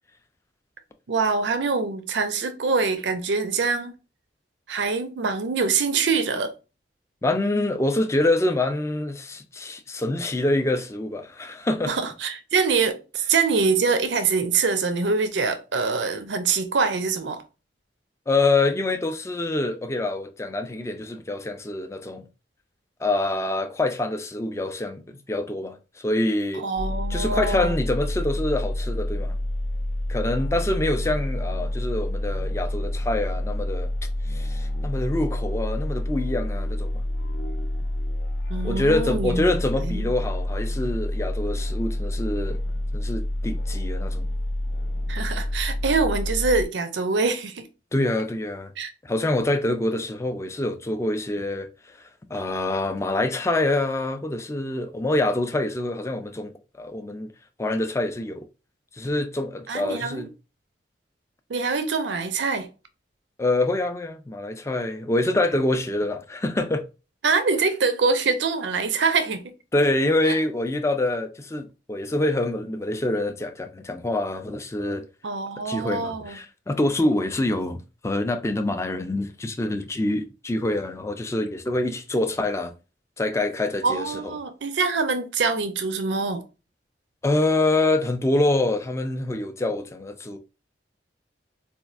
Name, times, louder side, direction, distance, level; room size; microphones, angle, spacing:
voice 1, 1.1-3.9 4.7-6.5 11.9-17.4 26.6-27.8 38.5-40.1 45.1-47.7 48.8-48.9 59.7-60.2 61.5-62.7 67.2-69.4 75.2-76.4 83.8-86.4, right 4 dB, 80° right, 0.5 m, -24 dB
voice 2, 7.2-11.9 18.3-22.3 23.0-26.6 27.1-29.4 30.1-33.9 34.3-37.0 38.6-42.6 42.9-44.3 47.9-48.7 49.0-51.7 52.3-57.3 57.6-58.5 58.9-60.3 63.4-66.9 69.7-75.0 75.7-82.7 83.2-84.3 87.2-90.4, left 2 dB, 15° left, 0.4 m, -25 dB
sound 1, 26.8-46.7, left 1 dB, 80° left, 0.5 m, -28 dB
4.2 x 2.3 x 2.4 m
head